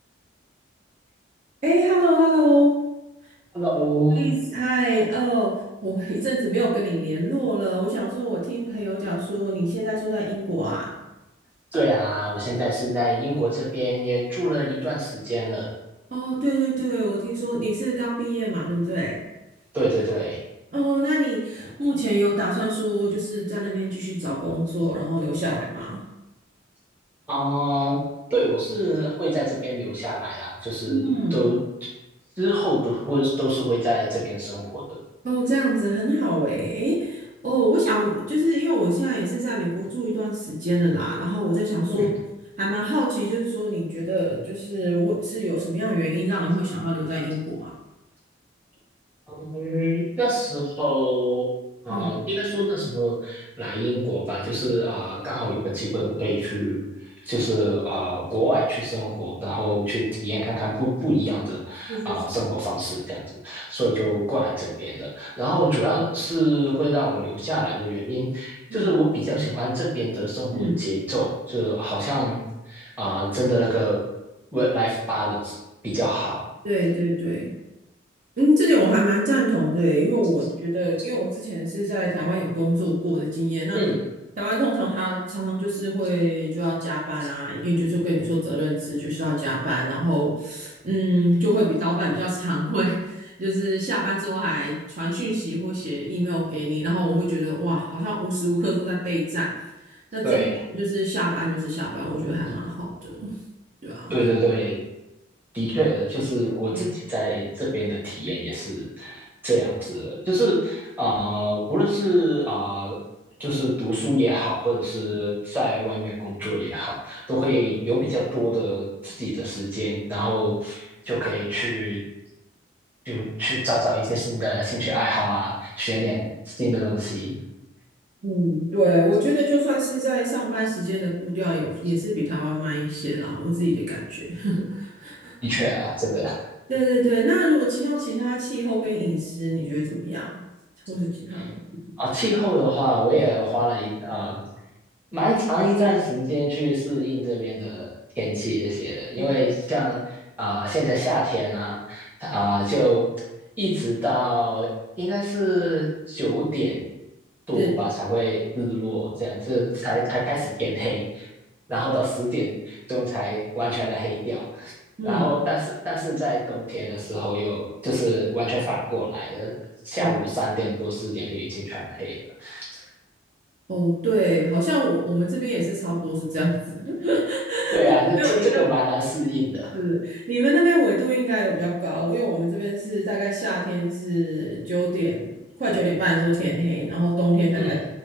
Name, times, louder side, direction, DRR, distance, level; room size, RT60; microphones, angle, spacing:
voice 1, 1.6-2.8 4.2-10.9 16.1-19.2 20.7-26.0 30.9-31.4 35.2-42.1 42.6-47.7 51.9-52.1 61.9-62.4 68.7-68.9 70.5-70.8 76.6-77.6 78.4-83.8 84.4-99.5 99.9-100.4 100.7-103.3 103.8-104.1 128.2-135.3 136.7-140.3 140.9-141.6 149.1-149.3 157.5-157.8 165.0-165.2 170.0-170.1 173.7-177.8 178.2-178.6 179.7-185.3 185.6-187.8, right 1 dB, 45° right, -6 dB, 0.6 m, -24 dB
voice 2, 3.5-4.3 11.7-15.7 19.7-20.4 27.3-28.0 28.3-31.6 32.4-35.0 41.9-42.1 49.3-51.5 51.8-56.8 57.2-72.4 72.7-74.0 74.5-75.6 75.8-76.5 83.7-84.0 100.2-100.6 104.1-104.8 105.5-113.0 113.4-122.0 123.0-126.3 126.6-127.4 135.4-136.3 141.3-141.4 142.0-144.4 145.1-147.9 148.2-153.0 153.6-154.7 155.0-156.9 157.5-161.3 161.7-164.7 165.0-169.5 169.8-172.8 177.7-179.7 187.6-187.8, right 1 dB, 10° right, -7 dB, 0.9 m, -25 dB
3.7 x 2.1 x 3.1 m, 0.96 s
head